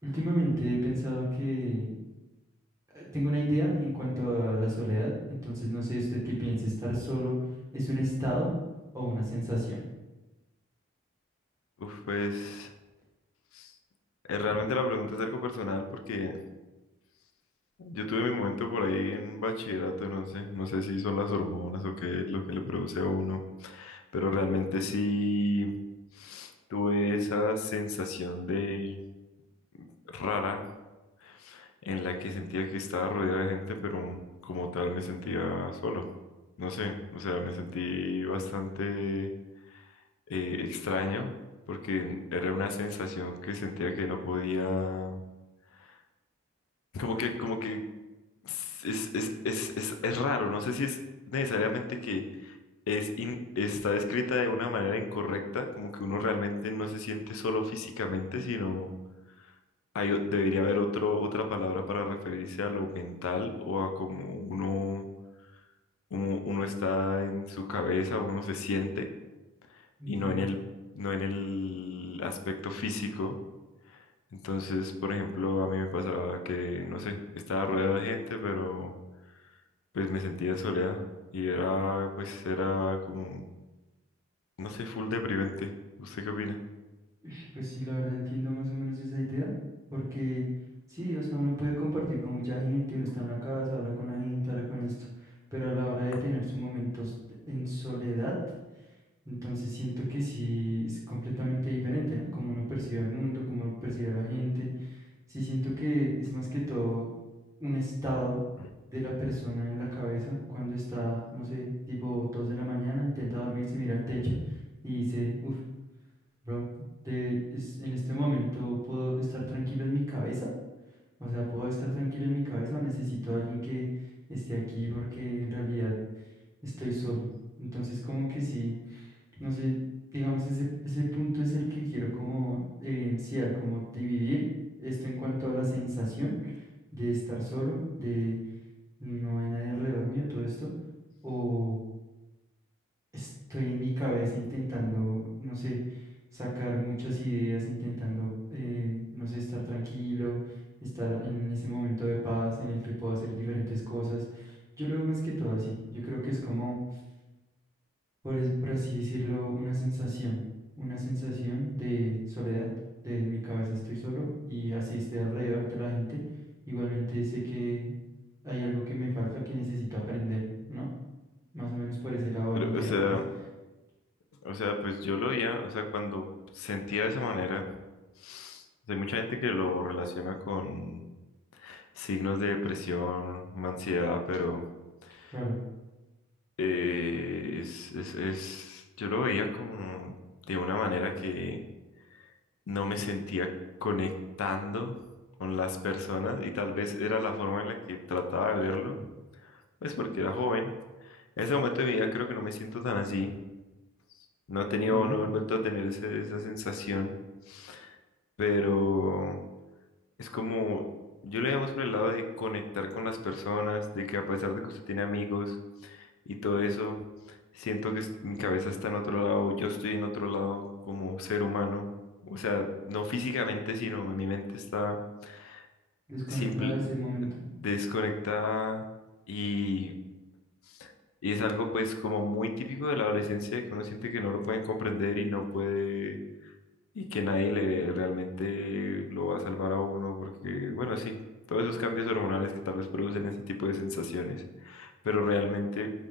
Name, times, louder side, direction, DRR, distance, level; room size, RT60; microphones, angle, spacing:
voice 1, 0.0-1.9 2.9-7.4 7.7-8.5 8.9-9.8 70.0-70.4 87.2-89.6 89.9-90.4 90.9-97.1 97.5-98.3 99.2-105.0 105.3-107.1 107.6-108.4 108.9-114.4 114.8-115.6 116.4-116.6 117.0-120.5 121.2-123.8 124.3-125.9 126.6-127.3 127.6-129.1 129.4-129.8 130.1-134.4 134.8-136.6 136.9-138.3 139.0-140.7 141.2-141.8 143.1-146.0 146.3-150.4 150.8-156.8 158.2-160.4 160.8-162.7 163.0-166.2 166.7-167.9 168.4-170.9 171.5-172.9 185.3-185.5 204.9-205.1 226.1-227.3, equal, 15° right, -6 dB, 1.1 m, -32 dB
voice 2, 11.8-12.7 13.5-13.7 14.3-16.4 17.8-25.8 26.2-29.0 30.1-30.6 31.2-36.1 36.6-39.3 39.7-39.8 40.3-41.3 41.7-45.2 45.8-45.9 46.9-47.9 48.4-51.0 51.3-52.5 52.9-58.9 59.9-65.1 66.1-69.1 70.1-70.6 70.9-73.4 74.3-78.9 79.9-81.0 81.3-83.4 84.6-85.7 86.0-86.6 172.5-173.2 174.4-176.3 176.5-177.6 178.2-181.0 181.6-184.6 185.0-185.3 186.6-190.1 190.5-191.6 192.7-193.5 193.8-194.9 195.4-199.0 199.8-200.7 201.0-203.3 204.5-207.1 207.5-207.9 208.4-209.4 210.2-210.8 211.2-215.6 215.8-217.0 217.3-221.9 222.2-225.6 226.3-226.7 227.2-228.8 229.3-229.9 230.8-230.9 231.2-236.2 236.4-236.5 237.0-241.2 241.5-245.9, left 3 dB, 85° left, 6 dB, 0.4 m, -31 dB
5.2 x 2.6 x 3.5 m, 1.1 s
head